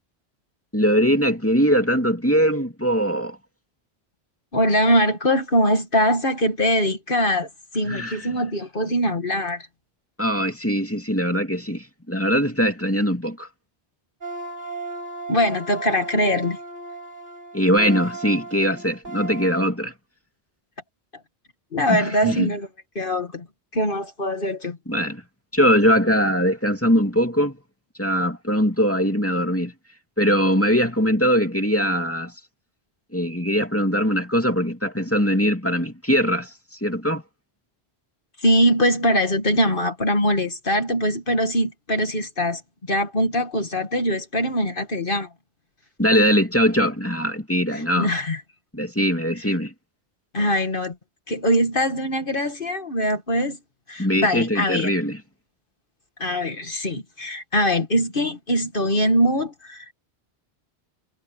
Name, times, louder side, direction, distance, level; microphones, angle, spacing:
voice 1, 0.7-3.4 7.9-8.3 10.2-13.5 17.5-19.9 21.9-22.5 24.9-25.2 25.5-27.6 28.0-29.7 30.2-32.3 33.1-37.2 46.0-48.1 48.7-49.7 54.0-55.2, equal, 10° left, 2.6 m, -21 dB
voice 2, 4.5-7.5 7.7-9.7 15.3-16.6 21.7-22.7 23.0-23.5 23.7-24.8 38.4-42.6 42.9-45.3 47.7-48.4 50.3-51.0 51.3-53.6 53.9-54.9 56.2-59.9, equal, 55° left, 2.2 m, -22 dB
sound 1, 14.2-19.6, right 2 dB, 50° right, 4.8 m, -35 dB
omnidirectional pair, 1.1 m